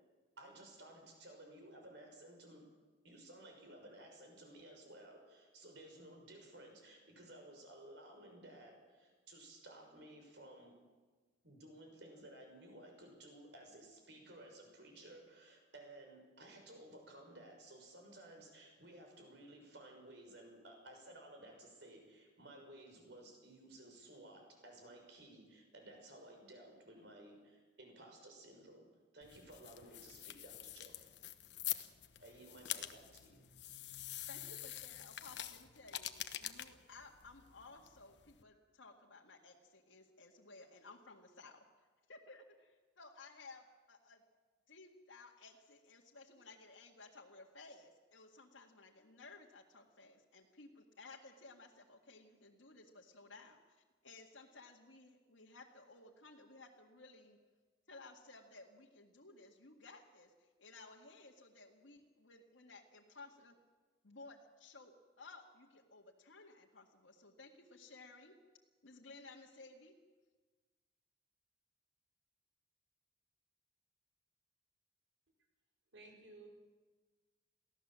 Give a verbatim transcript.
I just started to tell them, you have an accent to, you sound like you have an accent to me as well. So there's no difference, because I was allowing that to stop me from doing things that I knew I could do as a speaker, as a preacher, and I had to overcome that. So sometimes we have to really find ways, and uh, I said all of that to say my ways was using SWOT as my key, and that's how I dealt with my imposter syndrome. Thank you for allowing me to speak, Doctor Joe. I yield my mic back to you. Thank you for sharing, Apostle. Let me tell you, you I, I'm also, people talk about my accent is as well, and I'm from the South. So I have a, a deep South accent, and especially when I get angry, I talk real fast. And sometimes when I get nervous, I talk fast. And people, I have to tell myself, okay, you can do this, but slow down. And sometimes we we have to overcome that. We have to really tell ourselves that we can do this. You got this in our head, so that we, when when that imposter voice show up, you can overturn that imposter voice. So thank you for sharing, Miz Glenda Amasevi. Thank you.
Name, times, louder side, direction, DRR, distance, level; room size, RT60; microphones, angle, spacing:
voice 1, 0.4-2.6 3.0-10.7 11.4-28.9 29.1-30.9 32.2-33.3, right 1 dB, 65° right, 2 dB, 5.9 m, -56 dB
sound 1, 29.2-38.4, left 13 dB, 65° left, 1.1 m, -46 dB
voice 2, 34.3-44.2 44.7-57.4 57.9-63.6 64.0-68.4 68.8-70.0, left 3 dB, 85° left, -1 dB, 2.0 m, -57 dB
voice 3, 75.9-76.5, right 3 dB, 80° right, 2 dB, 4.9 m, -55 dB
23.5 x 16.0 x 7.6 m, 1.4 s
head